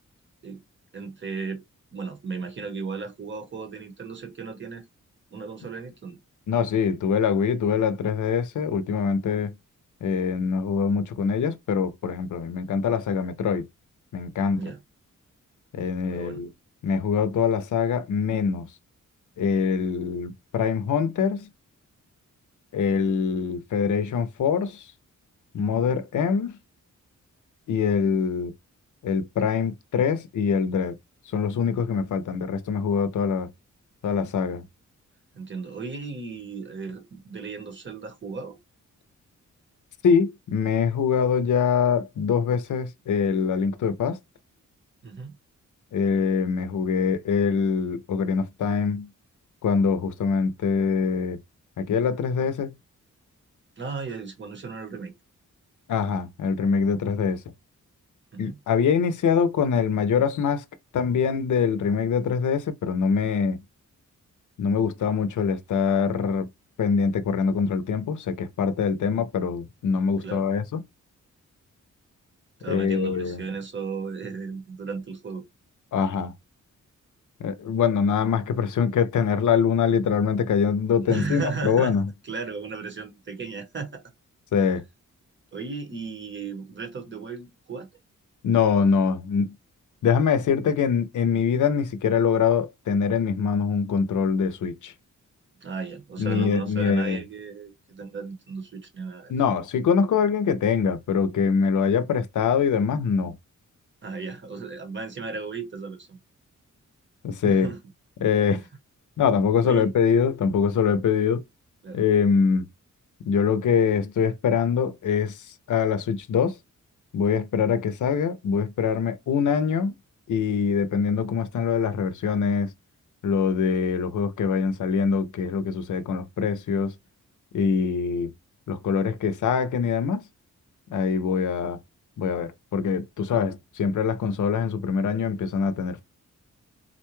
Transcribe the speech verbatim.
Y entre, bueno, me imagino que igual has jugado juegos de Nintendo si es que no tienes una consola de Nintendo. No, sí, tuve la Wii, tuve la tres D S. Últimamente eh, no he jugado mucho con ellas, pero por ejemplo, a mí me encanta la saga Metroid. Me encanta. Ya, muy Eh, bueno. Me he jugado toda la saga menos el Prime Hunters, el Federation Force, Mother M y el, el Prime tres y el Dread. Son los únicos que me faltan. De resto me he jugado toda la, toda la saga. Entiendo. Oye, ¿y eh, de Legend of Zelda has jugado? Sí, me he jugado ya dos veces el A Link to the Past. Ujú. Eh, me jugué el Ocarina of Time cuando justamente aquí en la tres D S. Ah, ya, es cuando hicieron el remake. Ajá, el remake de tres D S. Ujú. Y había iniciado con el Majora's Mask también del remake de tres D S, pero no me, no me gustaba mucho el estar pendiente corriendo contra el tiempo. Sé que es parte del tema, pero no me Claro, gustaba eso. estaba metiendo Eh, presión eso eh, durante el juego. ajá. Eh, bueno, nada más que presión que tener la luna literalmente cayéndote encima, pero bueno, Claro, una presión pequeña. sí. Oye, ¿y Breath of the Wild jugaste? No, no. n- Déjame decirte que en, en mi vida ni siquiera he logrado tener en mis manos un control de Switch. Ah, ya. O sea, Ni, no de- ni conoces a de... nadie que, que tenga Nintendo Switch ni nada de eso. No, sí conozco a alguien que tenga, pero que me lo haya prestado y demás, no. Ah, ya. O sea, más encima era egoísta esa persona. Sí. Eh, no, tampoco se lo he Oye, pedido, tampoco se lo he pedido. claro. Em, yo lo que estoy esperando es a la Switch dos. Voy a esperar a que salga, voy a esperarme un año y dependiendo cómo están lo de las reversiones, lo de los juegos que vayan saliendo, qué es lo que sucede con los precios y los colores que saquen y demás, ahí voy a, voy a ver. Porque tú sabes, siempre las consolas en su primer año empiezan a tener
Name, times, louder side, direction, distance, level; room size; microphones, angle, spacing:
voice 1, 0.9-1.6 1.9-4.8 5.3-6.2 14.6-14.8 16.1-16.4 25.6-25.8 35.3-38.6 45.0-45.4 53.8-55.1 58.3-58.6 70.2-70.4 72.6-75.4 81.0-81.9 82.2-84.0 85.5-87.9 95.6-99.3 104.0-106.2 107.4-107.8 108.5-108.6 109.6-109.9 111.8-112.0 133.4-133.5, right 4 dB, 35° right, 0.9 m, -35 dB
voice 2, 6.5-9.5 10.0-13.7 14.1-14.6 15.7-16.5 16.8-18.7 19.4-21.5 22.7-24.9 25.5-26.6 27.7-28.5 29.0-31.0 31.3-33.5 34.0-34.6 40.0-44.2 45.9-49.1 49.6-51.4 51.8-52.7 55.9-57.4 58.4-60.6 60.9-63.6 64.6-66.5 66.8-70.8 72.7-73.4 75.9-76.3 77.4-82.1 84.5-84.8 88.4-89.5 90.0-94.9 96.2-97.2 99.3-103.4 107.2-107.7 108.2-108.6 109.2-111.4 111.9-112.7 113.2-116.6 117.1-119.9 120.3-122.7 123.2-126.9 127.5-128.3 128.7-130.2 130.9-131.8 132.2-136.0, left 6 dB, 70° left, 0.6 m, -24 dB
4.0 x 2.2 x 3.0 m
wide cardioid pair, 160°, 31 cm